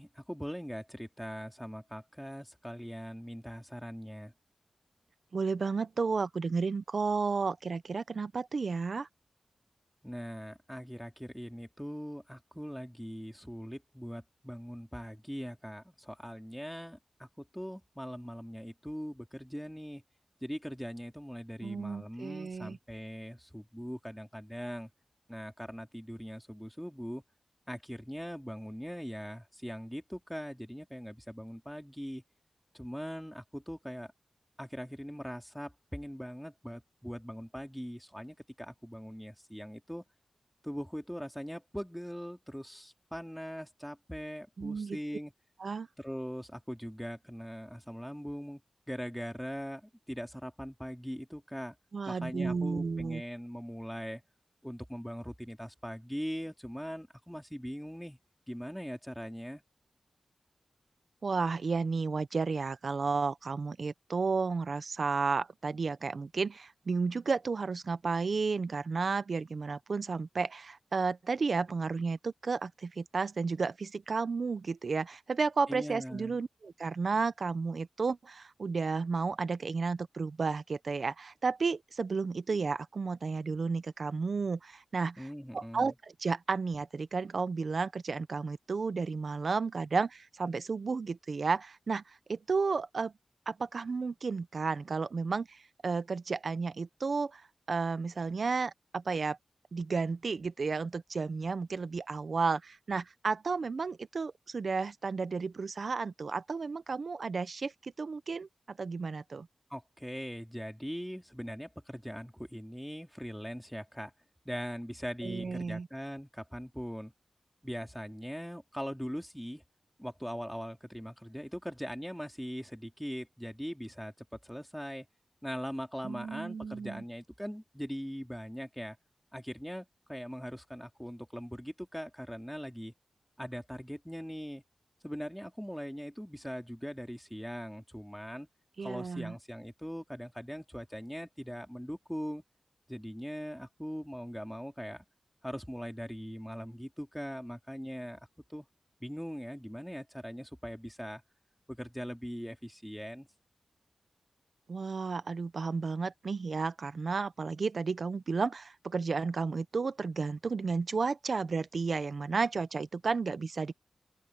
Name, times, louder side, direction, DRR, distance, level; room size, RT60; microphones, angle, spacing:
voice 1, 0.0-4.3 10.0-20.0 20.4-24.9 25.3-27.2 27.7-32.2 32.7-34.1 34.6-40.0 40.6-45.3 46.0-48.6 48.9-51.7 52.0-54.2 54.6-58.2 58.5-59.6 75.7-76.4 85.2-85.9 109.7-114.1 114.4-117.1 117.6-119.6 120.0-125.1 125.4-129.0 129.3-132.9 133.4-134.6 135.0-138.5 138.8-142.4 142.9-145.0 145.4-148.2 148.5-148.7 149.0-151.2 151.7-153.3, equal, ahead, 2.9 m, -41 dB
voice 2, 5.3-9.1 21.6-22.8 44.6-45.0 45.6-45.9 51.9-53.2 61.2-85.3 85.5-93.1 93.5-97.4 97.7-99.4 99.7-109.5 115.2-115.9 126.0-127.0 138.8-139.3 154.7-163.7, right 4 dB, 65° right, 0.9 m, -32 dB
open air
wide cardioid pair, 80°, 0 cm